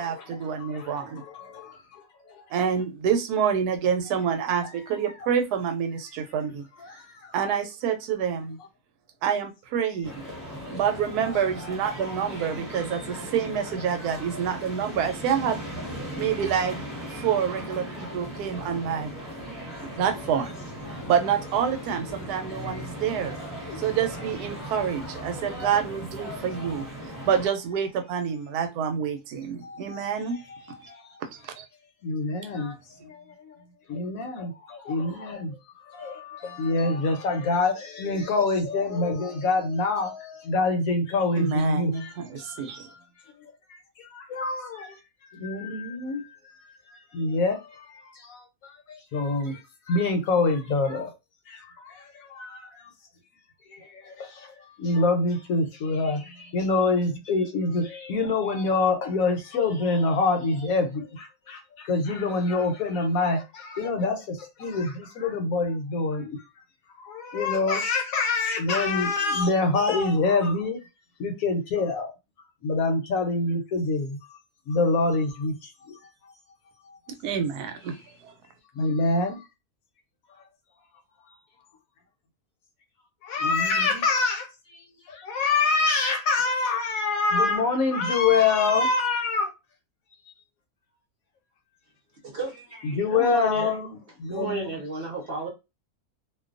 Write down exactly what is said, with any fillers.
have to do and move on. And this morning again, someone asked me, could you pray for my ministry for me? And I said to them, I am praying, but remember, it's not the number, because that's the same message I got. It's not the number. I say I had maybe like four regular people who came on my platform, but not all the time. Sometimes no one is there. So just be encouraged. I said, God will do it for you, but just wait upon him like I'm waiting. Amen. Amen. Amen. Amen. Yeah, just like God, we encourage them, but God now, God is encouraging you. Amen. I receive it. Mm-hmm. Yeah. So be encouraged, daughter. We love you too, sweetheart. You know, it's, it's, it's, you know when your your children, the heart is heavy. Because even when you open the mind, you know, that's the spirit this little boy is doing. You know, when their heart is heavy, you can tell. But I'm telling you today, the Lord is with you. Amen. Amen. Mm-hmm. Good morning, Joel. Joel. Good morning, everyone. I hope all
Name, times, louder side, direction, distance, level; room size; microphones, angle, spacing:
voice 1, 0.0-1.2 2.5-6.7 7.3-8.6 9.2-10.2 10.7-15.7 16.1-16.8 17.1-19.1 19.8-20.5 20.9-23.4 23.8-26.9 27.2-30.4 31.3-31.6 41.4-42.9 77.2-78.0 78.2-78.3, right 7 dB, 85° right, 1.1 m, -27 dB
voice 2, 0.7-1.7 18.0-18.1 20.9-21.0 23.7-23.8 24.6-24.7 27.1-27.3 29.6-29.7 32.0-32.7 33.9-35.5 35.9-42.1 42.4-42.6 44.1-44.9 45.3-46.2 47.1-47.6 49.1-49.6 49.9-51.1 52.4-52.6 54.8-56.2 56.5-61.6 61.9-64.2 64.6-66.4 67.1-70.8 71.2-72.1 72.6-74.2 74.7-75.5 78.8-79.4 83.3-84.5 85.2-89.5 92.8-93.9 94.2-94.7, left 3 dB, 70° left, 1.0 m, -25 dB
sound 1, 10.0-27.5, equal, ahead, 1.0 m, -38 dB
voice 3, 92.3-93.8 94.3-95.5, right 2 dB, 50° right, 0.7 m, -32 dB
2.5 x 2.2 x 2.4 m
omnidirectional pair, 1.6 m